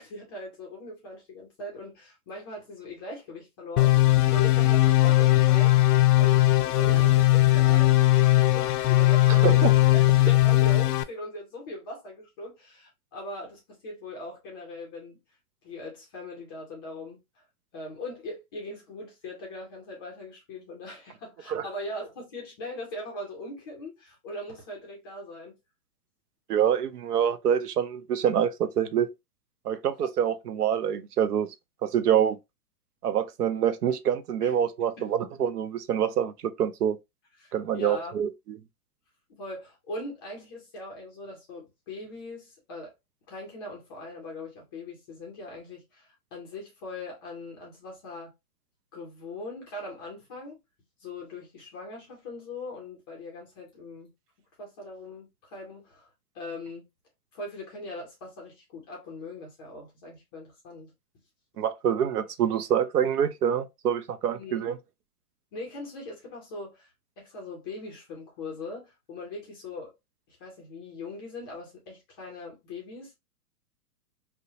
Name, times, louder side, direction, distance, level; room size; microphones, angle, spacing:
voice 1, 0.0-5.8 6.2-15.2 15.6-17.2 17.7-25.6 34.4-34.5 34.8-35.1 37.4-38.2 39.3-42.9 43.3-48.3 48.9-50.6 51.0-54.1 54.6-56.1 56.3-56.9 57.3-60.9 64.3-64.7 65.5-66.9 67.2-69.9 70.3-73.2, left 2 dB, 15° left, 0.4 m, -41 dB
sound 1, 3.8-11.0, left 17 dB, 85° left, 0.5 m, -19 dB
voice 2, 9.3-9.7 21.5-21.6 26.5-29.1 29.7-31.5 31.8-32.4 33.0-37.0 37.5-38.6 61.6-64.8, right 9 dB, 85° right, 0.6 m, -26 dB
2.8 x 2.0 x 2.7 m
hypercardioid pair, 135°, 46 cm